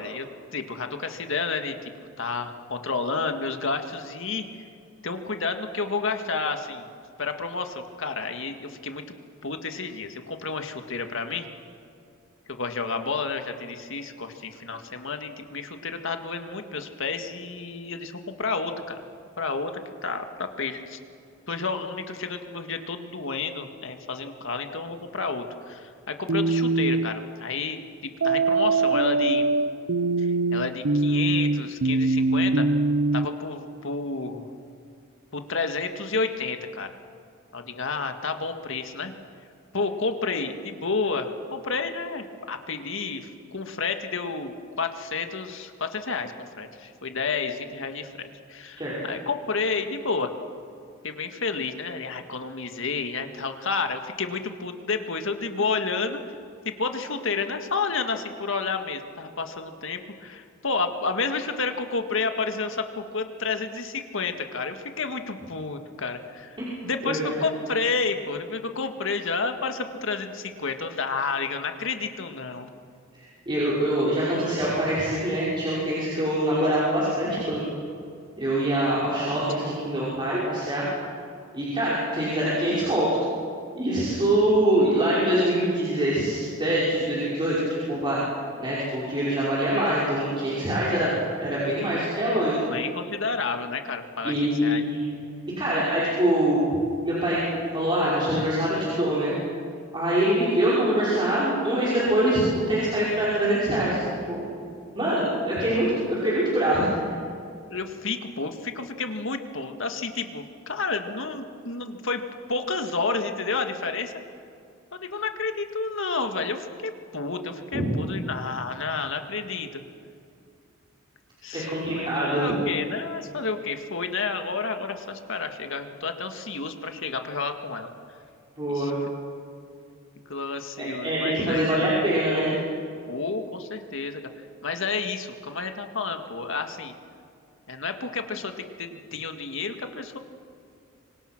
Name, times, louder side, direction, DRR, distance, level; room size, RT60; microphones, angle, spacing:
voice 1, 0.0-1.9 2.2-4.5 5.0-6.9 7.2-9.2 9.4-11.5 12.5-19.0 19.4-19.7 20.0-21.0 21.5-29.4 30.2-32.7 33.1-34.4 35.3-37.0 37.5-39.1 39.7-50.3 51.0-56.2 56.7-66.6 66.8-72.7 92.7-94.3 94.6-94.9 107.7-112.2 112.5-114.1 114.9-119.8 121.4-127.9 128.7-128.9 130.3-131.8 133.1-136.9 137.7-140.2, left 4 dB, 70° left, 6 dB, 1.9 m, -30 dB
sound 1, 26.3-27.1 28.2-33.3, right 3 dB, 70° right, 0.8 m, -22 dB
voice 2, 67.1-67.4 73.1-77.7 78.4-80.8 81.5-83.1 83.7-88.2 88.6-92.6 94.2-95.0 95.6-96.6 97.0-97.4 97.7-99.3 99.9-104.0 104.3-104.4 105.0-106.9 117.7-117.8 121.5-122.5 128.6-128.9 130.8-132.6, right 1 dB, 25° right, -8 dB, 5.6 m, -24 dB
26.5 x 25.0 x 6.1 m, 2.4 s
head